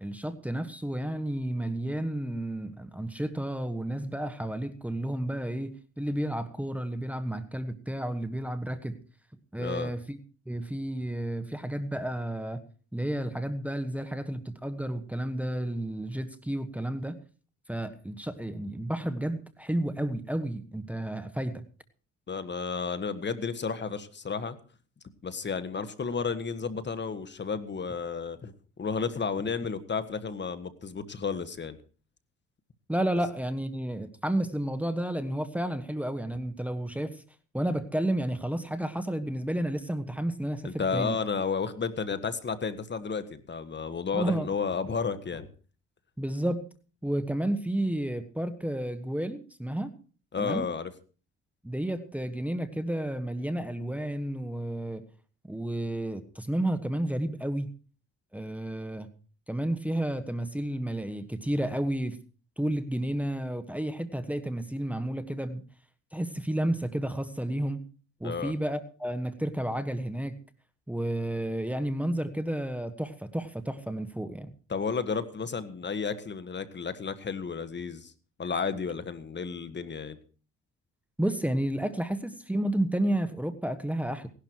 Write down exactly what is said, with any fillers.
الشط نفسه يعني مليان أنشطة وناس بقى حواليك كلهم بقى ايه، اللي بيلعب كورة، اللي بيلعب مع الكلب بتاعه، اللي بيلعب راكت. آه، اه. في في في حاجات بقى اللي هي الحاجات بقى اللي زي الحاجات اللي بتتأجر والكلام ده، الجيت سكي والكلام ده. ف يعني البحر بجد حلو قوي قوي، انت فايتك. لا، انا انا بجد نفسي اروحها فشخ الصراحه. بس يعني ما اعرفش، كل مره نيجي نظبط انا والشباب و... ونروح نطلع ونعمل وبتاع، في الاخر ما, ما بتظبطش خالص يعني. لا لا بس لا، يعني اتحمس للموضوع ده لان هو فعلا حلو قوي. يعني انت لو شايف وانا بتكلم يعني خلاص حاجه حصلت بالنسبه لي، انا لسه متحمس ان انا اسافر انت اه تاني. انا واخد بالي، انت انت عايز تطلع تاني، انت عايز تطلع دلوقتي، انت الموضوع واضح ان اه هو ابهرك يعني. بالظبط. وكمان في بارك جويل اسمها. اه، تمام. عارف. ديت جنينه كده مليانه الوان و... وتصميمها كمان غريب قوي. آه كمان فيها تماثيل ملا- كتيرة قوي في طول الجنينة، وفي أي حتة هتلاقي تماثيل معمولة كده ب- تحس في لمسة كده خاصة ليهم. وفي اه، بقى إنك تركب عجل هناك، ويعني منظر كده تحفة تحفة تحفة من فوق يعني. طب اقول لك، جربت مثلا اي اكل من هناك؟ الاكل هناك حلو ولذيذ ولا عادي، ولا كان ايه الدنيا يعني؟ بص يعني الأكل حاسس في مدن تانية في أوروبا أكلها أحلى.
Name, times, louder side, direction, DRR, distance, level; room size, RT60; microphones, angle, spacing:
voice 1, 0.0-8.9 9.5-10.2 10.5-12.6 12.9-17.1 17.7-21.6 32.9-37.2 37.5-41.2 44.1-44.5 46.2-46.6 47.0-49.9 50.4-50.7 51.6-55.0 55.5-57.7 58.3-59.1 59.5-62.2 62.6-65.6 66.1-67.8 68.2-70.3 70.9-74.5 81.2-84.3, right 1 dB, 5° right, 10 dB, 1.3 m, -31 dB
voice 2, 9.6-9.9 22.3-24.6 25.2-31.8 40.6-45.5 50.3-50.9 68.2-68.5 74.7-78.1 78.4-80.2, left 5 dB, 35° left, 11 dB, 1.6 m, -32 dB
18.0 x 11.5 x 4.7 m, 0.39 s
cardioid pair, 90°, 30 cm